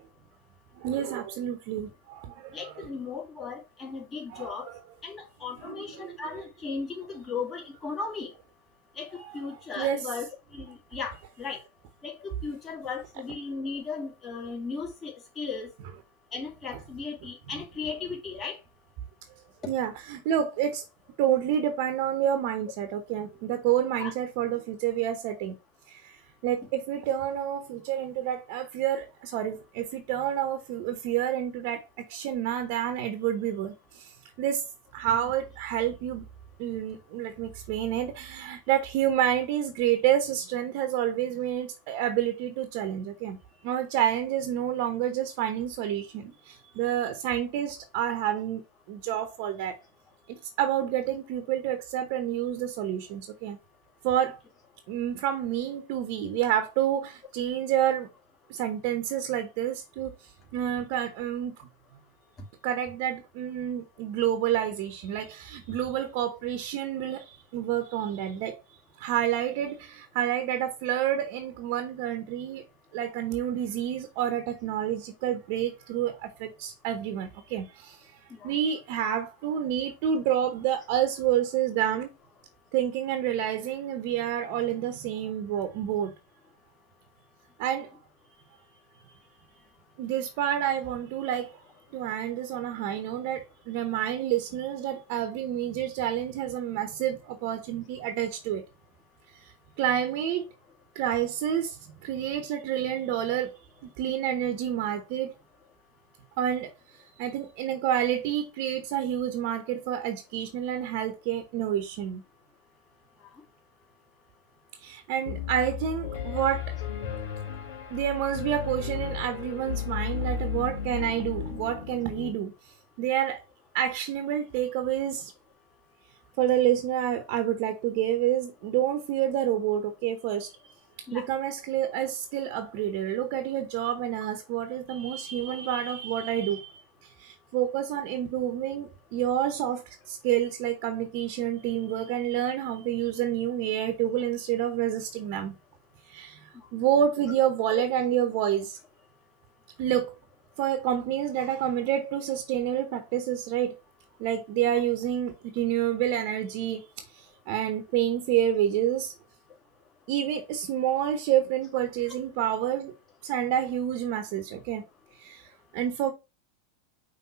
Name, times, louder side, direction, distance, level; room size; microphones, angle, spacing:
voice 1, 0.8-2.9 4.3-4.8 5.6-6.2 9.8-10.0 19.7-20.9 21.2-25.5 25.9-26.2 26.4-34.1 34.4-34.6 34.9-36.2 36.6-48.6 48.9-49.8 50.3-53.6 54.0-54.4 54.9-58.1 58.5-61.7 62.6-68.6 69.0-72.6 72.9-78.1 78.4-82.1 82.7-86.1 87.6-87.9 90.0-91.5 91.9-98.6 99.3-100.4 100.9-105.3 106.4-112.2 114.8-116.8 117.9-123.4 123.7-125.3 126.4-130.5 131.0-145.6 146.0-148.8 149.8-150.1 150.6-153.8 154.2-159.1 160.1-162.9 163.2-164.8 165.1-166.1, right 11 dB, 55° right, 1.0 m, -29 dB
voice 2, 2.5-4.7 5.0-8.3 9.0-10.3 10.5-11.6 12.0-15.7 16.3-18.6 24.0-24.1 35.1-35.3 44.0-44.1 78.4-78.5 131.1-131.2 146.5-146.6 165.8-165.9, left 5 dB, 30° left, 2.6 m, -36 dB
Piano, 115.3-122.3, left 8 dB, 70° left, 1.4 m, -34 dB
5.5 x 3.3 x 5.7 m
hypercardioid pair, 100°, 0 cm